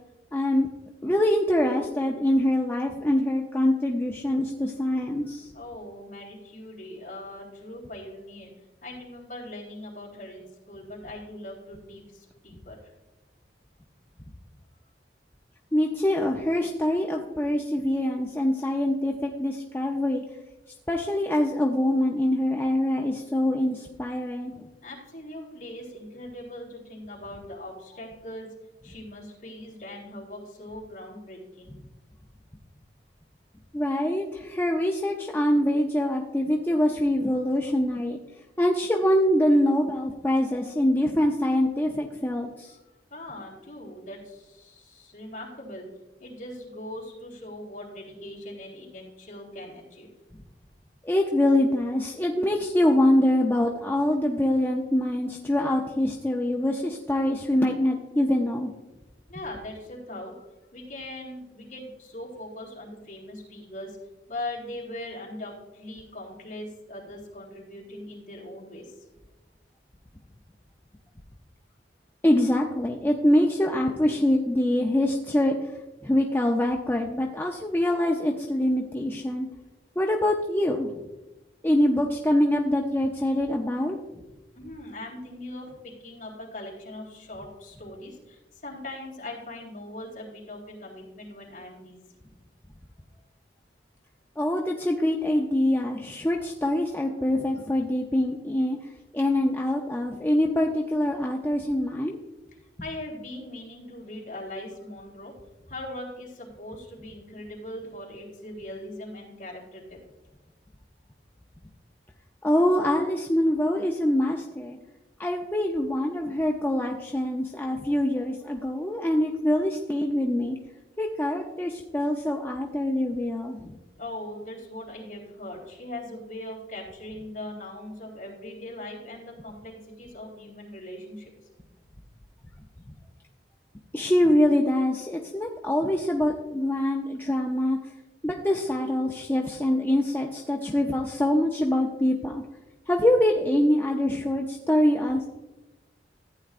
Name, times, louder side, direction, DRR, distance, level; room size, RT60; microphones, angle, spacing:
voice 1, 0.3-0.7 1.0-5.5 15.7-20.2 20.9-24.6 33.7-38.2 38.6-42.8 51.0-58.7 72.2-75.6 76.0-79.5 80.0-81.1 81.6-84.0 94.4-98.8 99.1-102.2 112.4-114.8 115.2-120.6 121.0-123.8 133.9-137.8 138.2-142.4 142.9-145.3, left 1 dB, 10° left, 0 dB, 0.5 m, -24 dB
voice 2, 5.5-8.5 8.8-12.8 24.8-28.5 28.8-31.7 43.1-45.9 46.2-50.1 59.3-60.3 60.7-64.0 64.3-69.0 84.5-92.0 102.8-105.3 105.7-110.0 124.0-131.3, left 1 dB, 45° left, -3 dB, 3.3 m, -40 dB
14.5 x 9.0 x 2.5 m, 1.0 s
head